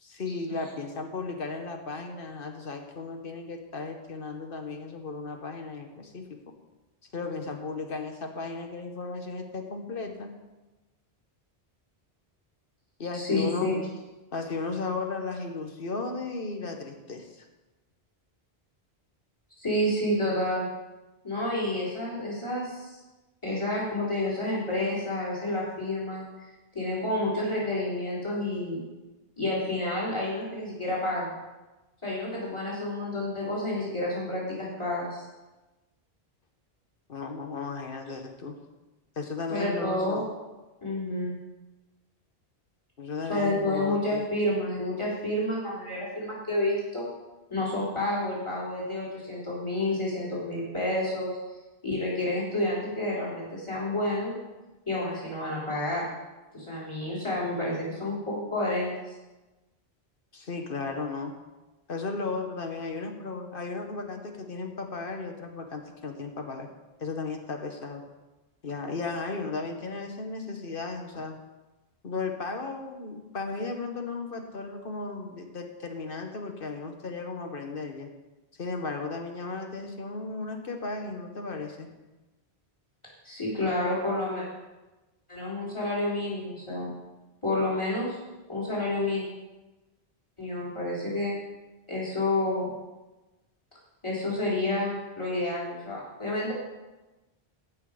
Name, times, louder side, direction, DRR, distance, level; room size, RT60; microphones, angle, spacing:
voice 1, 0.0-6.4 7.1-10.3 13.0-13.8 14.3-17.5 37.1-38.5 39.2-40.2 43.0-44.2 60.3-61.3 61.9-66.7 67.0-68.0 68.6-71.4 72.0-78.1 78.6-81.9, left 3 dB, 60° left, 4 dB, 1.3 m, -35 dB
voice 2, 13.1-13.8 19.6-20.7 21.2-23.0 23.4-26.4 26.7-28.8 29.4-31.3 32.0-35.1 39.5-40.2 40.8-41.3 43.3-47.1 47.5-51.3 51.8-54.3 54.9-56.1 56.5-59.1 83.2-84.5 85.3-86.9 87.4-88.2 88.5-89.2 90.4-91.4 91.9-92.7 94.0-96.5, left 1 dB, 25° left, -7 dB, 3.7 m, -29 dB
15.5 x 6.0 x 4.9 m, 1.1 s
omnidirectional pair, 1.1 m